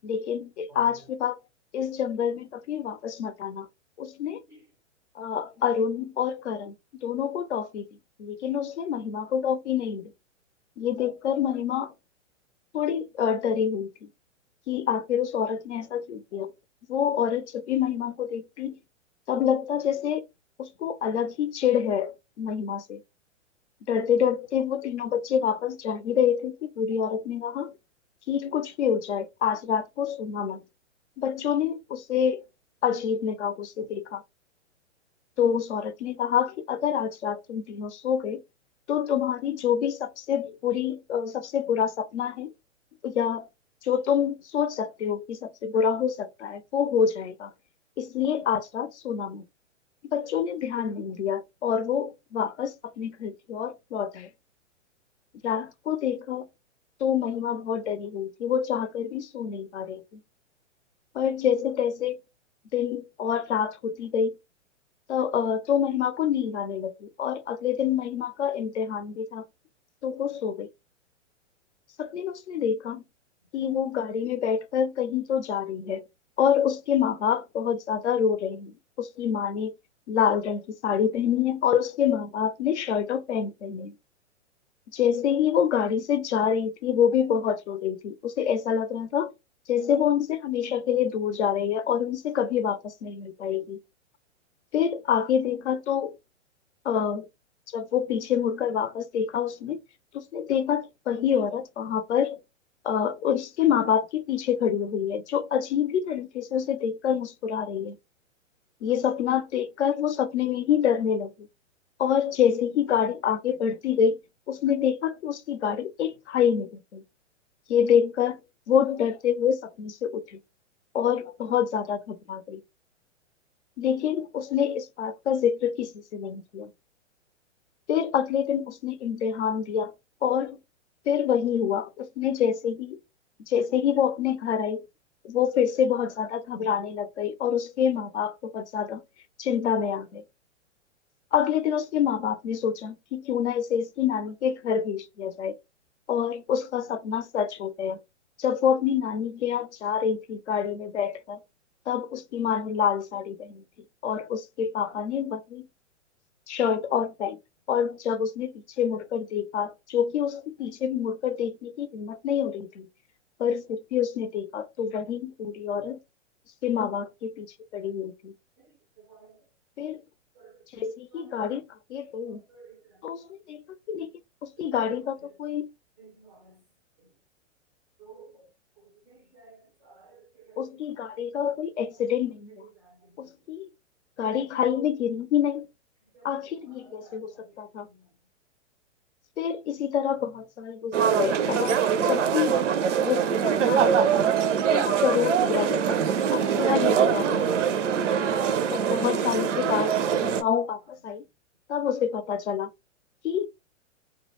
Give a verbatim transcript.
लेकिन ए आज के बाद इस जंगल में कभी वापस मत आना। उसने अ, अरुण और करण दोनों को टॉफी दी, लेकिन उसने महिमा को टॉफी नहीं दी। ये देखकर महिमा थोड़ी अ, डरी हुई थी कि आखिर उस औरत ने ऐसा क्यों किया। वो औरत जब भी महिमा को देखती, तब लगता जैसे उसको अलग ही चिढ़ है महिमा से। डरते-डरते वो तीनों बच्चे वापस जा ही रहे थे कि बूढ़ी औरत ने कहा कि कुछ भी हो जाए, आज रात को सोना मत। बच्चों ने उसे अजीब निगाहों से देखा। तो उस औरत ने कहा कि अगर आज रात तुम तीनों सो गए, तो तुम्हारी जो भी सबसे बुरी अ, सबसे बुरा सपना है या जो तुम सोच सकते हो कि सबसे बुरा हो सकता है, वो हो जाएगा। इसलिए आज रात सोना मत। बच्चों ने ध्यान नहीं दिया और वो वापस अपने घर की ओर लौट आए। रात को देखा तो महिमा बहुत डरी हुई थी, वो चाहकर भी सो नहीं पा रही थी। पर जैसे-तैसे दिन और रात होती गई, तो अ, तो महिमा को नींद आने लगी और अगले दिन महिमा का इम्तिहान भी था, तो वो सो गई। सपने में उसने देखा कि वो गाड़ी में बैठकर कहीं तो जा रही है और उसके माँ-बाप बहुत ज़्यादा रो रहे हैं। उसकी माँ ने लाल रंग की साड़ी पहनी है और उसके माँ-बाप ने शर्ट और पैंट पहने हैं। जैसे ही वो गाड़ी से जा रही थी, वो भी बहुत रो रही थी। उसे ऐसा लग रहा था जैसे वो उनसे हमेशा के लिए दूर जा रही है और उनसे कभी वापस नहीं मिल पाएगी। फिर आगे देखा तो अ, जब वो पीछे मुड़कर वापस देखा उसने, तो उसने देखा कि वही औरत वहाँ पर अ, उसके माँ-बाप के पीछे खड़ी हुई है, जो अजीब ही तरीके से उसे देखकर मुस्कुरा रही है। ये सपना देखकर वो सपने में ही डरने लगी और जैसे ही गाड़ी आगे बढ़ती गई, उसने देखा कि उसकी गाड़ी एक खाई में गिर गई। ये देखकर वो डरते हुए सपने से उठी और बहुत ज़्यादा घबरा गई। लेकिन उसने इस बात का ज़िक्र किसी से नहीं किया। फिर अगले दिन उसने इम्तिहान दिया और फिर वही हुआ। उसने जैसे ही जैसे ही वो अपने घर आई, वो फिर से बहुत ज़्यादा घबराने लग गई और उसके माँ-बाप बहुत ज़्यादा चिंता में आ गए। अगले दिन उसके माँ-बाप ने सोचा कि क्यों ना इसे इसकी नानी के घर भेज दिया जाए और उसका सपना सच हो गया। जब वो अपनी नानी के यहाँ जा रही थी गाड़ी में बैठकर, तब उसकी माँ ने लाल साड़ी पहनी थी और उसके पापा ने वही शर्ट और पैंट। और जब उसने पीछे मुड़कर देखा, जो कि उसके पीछे भी मुड़कर देखने की हिम्मत नहीं हो रही थी, पर फिर भी उसने देखा तो वही बूढ़ी औरत उसके माँ-बाप के पीछे खड़ी हुई थी। फिर जैसे ही गाड़ी आगे गई, तो उसने देखा कि लेकिन उसकी गाड़ी का तो कोई उसकी गाड़ी का कोई एक्सीडेंट नहीं हुआ। उसकी गाड़ी खाई में गिरी ही नहीं। आखिर ये कैसे हो सकता था? फिर इसी तरह बहुत साल गुज़र गए और जब भी वो वो बूढ़ी औरत ज़रूर पूरा करती थी। पूरा नहीं करती थी। बहुत सालों के बाद गाँव वापस आई, तब उसे पता चला कि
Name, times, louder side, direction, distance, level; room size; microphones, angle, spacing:
voice 1, 0.0-1.4 1.7-3.7 4.0-4.4 5.2-6.7 7.0-7.9 8.2-10.0 10.8-11.9 12.7-14.1 14.7-16.5 16.9-18.8 19.3-20.2 20.6-23.0 23.9-27.7 28.3-30.6 31.2-32.4 32.8-34.2 35.4-38.4 38.9-42.5 43.0-43.5 43.8-47.5 48.0-49.4 50.1-54.3 55.4-56.5 57.0-60.0 61.1-62.2 62.7-64.3 65.1-69.4 70.0-70.7 72.0-73.0 73.5-76.0 76.4-79.7 80.1-83.9 84.9-89.3 89.7-93.8 94.7-96.2 96.8-97.3 97.7-99.8 100.1-102.4 102.8-108.0 108.8-111.5 112.0-114.2 114.5-117.0 117.7-118.4 118.7-120.4 120.9-122.6 123.8-126.7 127.9-129.9 130.2-130.6 131.1-133.0 133.5-134.8 135.2-139.0 139.4-140.2 141.3-145.6 146.1-148.0 148.4-151.4 151.9-153.6 154.0-155.7 156.5-157.4 157.7-162.9 163.4-166.0 166.6-167.5 167.7-168.3 169.8-170.0 170.7-172.4 173.0-174.1 174.4-175.7 180.6-182.7 183.2-183.7 184.2-185.7 186.2-187.9 189.4-192.6 193.0-194.3 194.7-196.0 196.3-197.5 198.7-201.2 201.7-202.7 203.2-203.5, left 8 dB, 65° left, 0.5 m, -27 dB
voice 2, 168.6-169.4 170.3-170.6 171.1-171.4 172.2-173.1 174.6-174.7 176.0-176.6 177.0-177.1 178.0-178.5 178.8-180.6 182.0-182.1 182.6-183.4 186.1-188.1, right 4 dB, 5° right, 0.3 m, -54 dB
sound 1, 190.9-200.4, right 7 dB, 70° right, 0.5 m, -23 dB
2.2 x 2.1 x 3.0 m
figure-of-eight pair, 115°, 37 cm